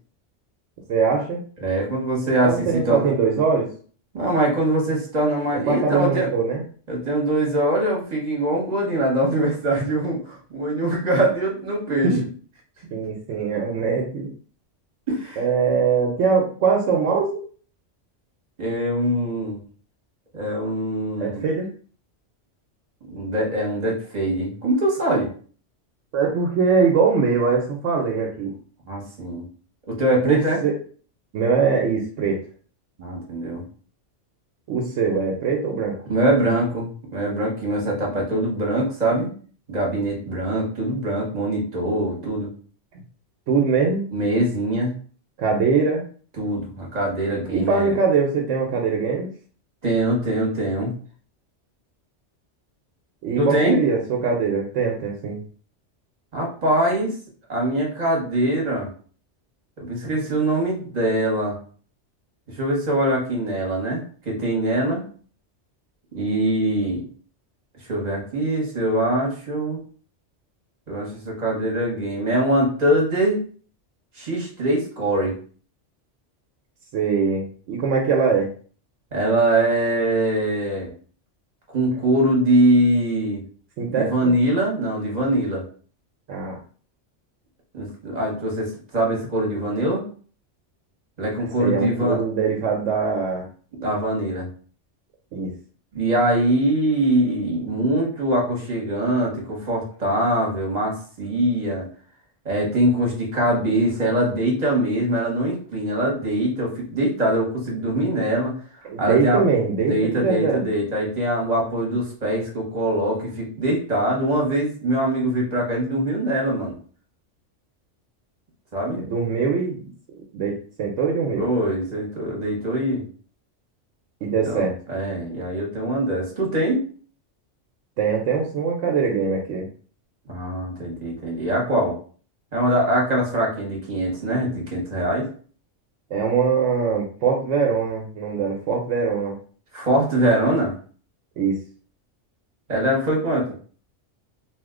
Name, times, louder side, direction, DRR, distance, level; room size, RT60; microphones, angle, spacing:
voice 1, 0.9-1.4 2.4-3.7 5.5-6.6 12.0-12.2 12.9-14.3 15.4-17.4 21.2-21.7 26.1-28.6 30.2-30.8 31.3-32.4 34.7-36.0 43.5-44.0 45.4-46.0 47.5-49.3 53.2-55.4 76.9-78.5 83.8-84.3 86.3-86.6 91.6-93.5 95.3-95.5 108.8-110.7 119.0-119.9 120.3-121.5 124.2-124.7 128.0-129.7 136.1-139.4 141.4-141.6, right 5 dB, 80° right, -1 dB, 0.9 m, -22 dB
voice 2, 1.6-3.1 4.1-6.3 6.9-12.1 15.1-15.4 18.6-19.6 20.3-21.4 23.0-25.3 28.9-29.4 29.9-30.6 33.0-33.6 36.1-39.3 39.7-42.5 44.1-45.0 46.4-47.9 49.8-51.0 53.4-53.8 56.3-57.2 57.5-58.9 59.8-61.6 62.5-65.0 66.1-67.0 67.8-69.8 70.9-73.4 74.2-75.4 79.1-80.9 81.7-83.4 83.9-85.6 87.7-90.0 91.2-92.2 93.8-94.5 95.9-101.8 102.4-108.5 109.0-109.4 109.8-116.8 118.7-119.0 121.4-123.0 124.4-126.8 130.3-132.0 132.5-135.3 139.7-140.7 142.7-143.5, right 1 dB, 40° right, -2 dB, 0.9 m, -23 dB
2.7 x 2.1 x 3.6 m, 0.43 s
omnidirectional pair, 1.2 m